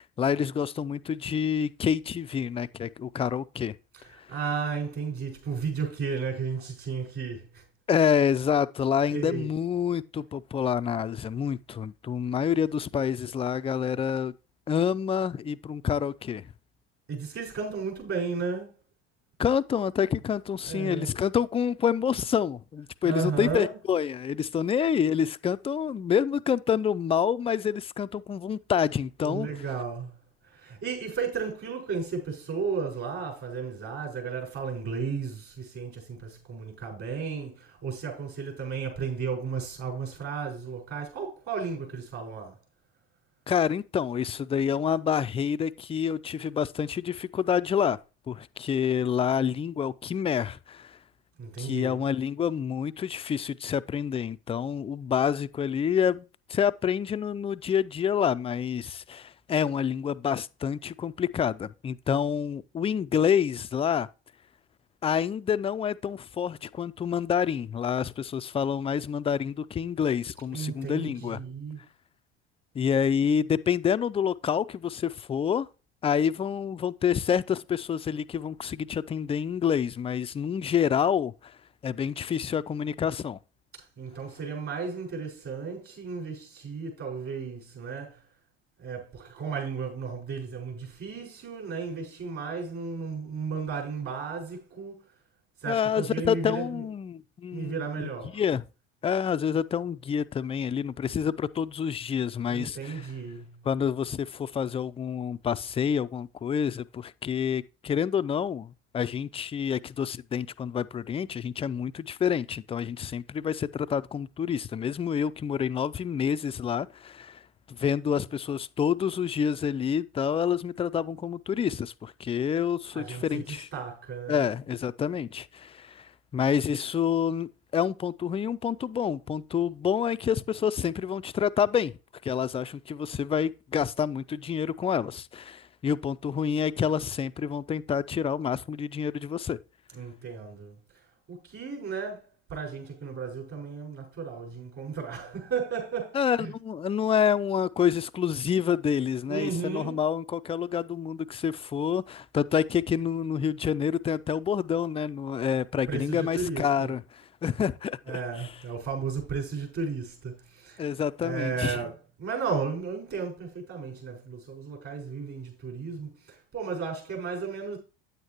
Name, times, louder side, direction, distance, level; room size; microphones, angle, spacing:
voice 1, 0.2-3.8 4.2-4.3 7.9-14.3 14.7-16.5 19.4-29.5 43.5-48.0 48.3-51.0 51.6-56.2 56.5-64.1 65.0-71.4 72.7-75.7 76.0-81.5 81.8-83.4 95.7-97.9 98.3-98.6 99.0-103.1 103.6-117.4 117.7-123.7 124.3-132.0 132.2-139.6 146.1-157.0 157.4-158.5 160.8-161.8, left 8 dB, 20° left, 0.4 m, -28 dB
voice 2, 4.3-7.6 9.1-9.5 17.1-18.7 20.7-21.1 23.0-23.8 29.2-30.1 30.5-42.6 51.4-52.0 70.5-71.8 83.7-88.2 88.8-95.0 95.6-96.8 97.5-98.4 102.5-103.6 122.9-124.4 139.9-140.8 141.3-146.5 149.3-150.0 155.9-156.9 158.1-160.9 161.2-167.8, right 5 dB, 45° right, 5.1 m, -34 dB
9.3 x 8.1 x 2.9 m
hypercardioid pair, 70°, 31 cm